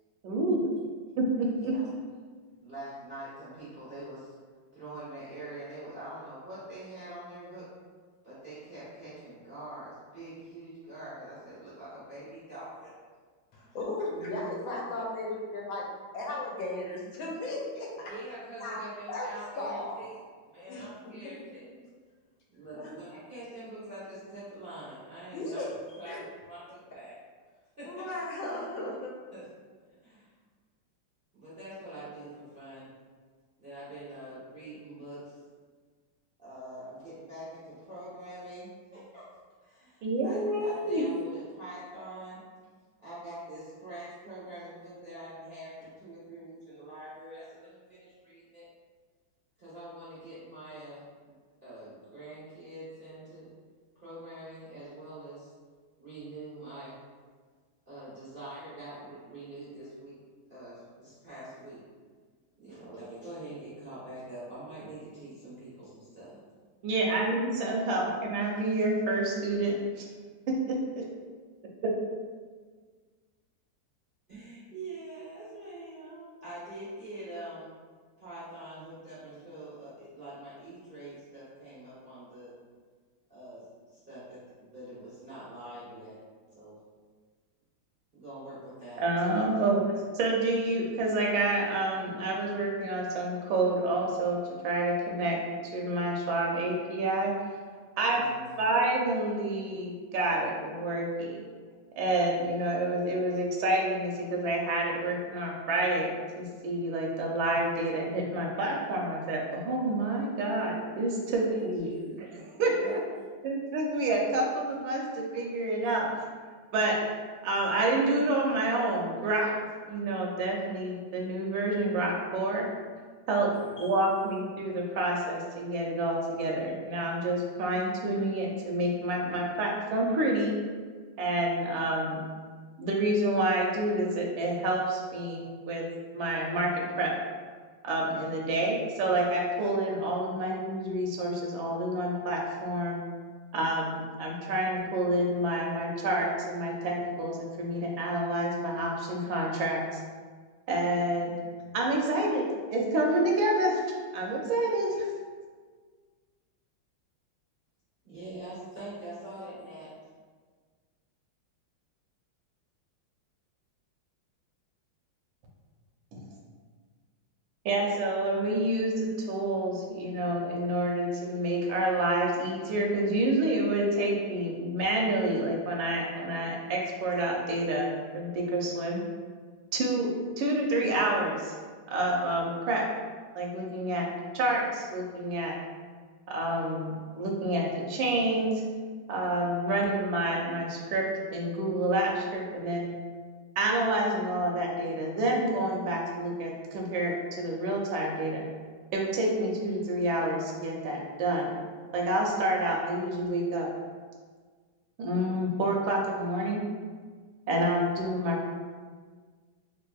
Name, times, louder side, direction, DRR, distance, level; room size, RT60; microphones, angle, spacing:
voice 1, 0.2-0.6 1.2-1.8 40.0-41.0 66.8-70.0 70.5-71.0 89.0-89.9 90.1-95.4 95.7-97.3 98.0-98.3 98.6-101.4 102.0-111.9 112.6-113.0 113.4-116.1 116.7-117.0 117.4-119.5 119.9-122.7 123.3-123.5 123.8-130.6 131.2-132.2 132.8-135.8 136.1-137.1 137.8-143.0 143.5-149.8 150.7-151.4 151.7-152.4 152.7-153.8 154.1-155.1 166.1-166.2 167.6-179.0 179.7-180.1 180.4-181.5 181.9-182.8 183.3-184.1 184.3-185.6 186.3-188.6 189.1-191.1 191.3-193.0 193.6-198.4 198.9-201.5 201.9-203.7 205.0-206.6 207.5-208.5, right 1 dB, 80° right, -1 dB, 1.4 m, -28 dB
voice 2, 1.6-1.9 2.6-4.3 4.7-7.7 8.2-12.9 18.1-21.6 22.5-25.6 25.9-27.1 27.8-28.0 29.3-29.5 30.0-30.3 31.3-32.9 33.6-35.4 36.4-39.3 39.6-42.4 43.0-48.7 49.6-51.0 51.6-53.5 53.9-55.5 56.0-57.0 57.9-60.2 60.5-61.8 62.6-66.4 74.3-77.7 78.2-82.5 83.3-83.6 83.9-86.2 86.5-86.7 88.1-89.0 98.1-98.5 111.1-113.0 115.8-115.9 123.5-123.9 158.0-159.9, right 1 dB, 50° right, -12 dB, 0.6 m, -44 dB
voice 3, 13.5-15.8 16.1-17.9 18.6-18.8 19.1-19.3 19.6-20.0 20.7-20.8 22.7-22.9 25.3-25.7 26.0-26.2 27.8-29.1, left 2 dB, 80° left, -3 dB, 1.4 m, -35 dB
3.4 x 3.1 x 2.3 m, 1.5 s
omnidirectional pair, 2.2 m